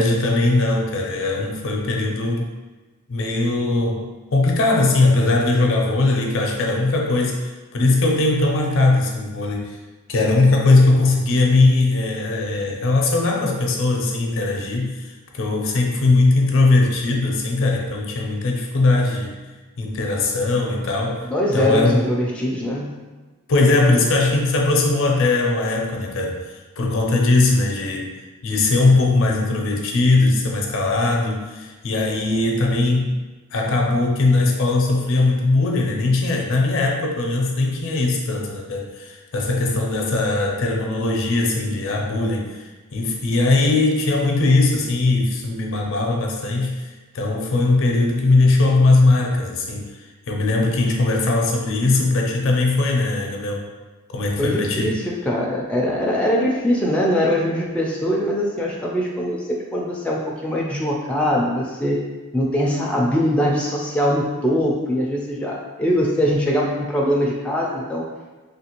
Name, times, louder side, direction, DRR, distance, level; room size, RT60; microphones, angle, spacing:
voice 1, 0.0-2.5 3.1-9.8 10.1-19.3 19.8-21.3 21.5-22.0 23.5-28.1 28.4-33.1 33.5-46.9 47.1-49.9 50.3-53.6 54.1-55.0, left 2 dB, 65° left, 1 dB, 0.5 m, -19 dB
voice 2, 21.3-22.9 54.4-62.0 62.3-68.0, equal, 5° left, -3 dB, 0.3 m, -22 dB
3.1 x 2.5 x 2.8 m, 1.3 s
head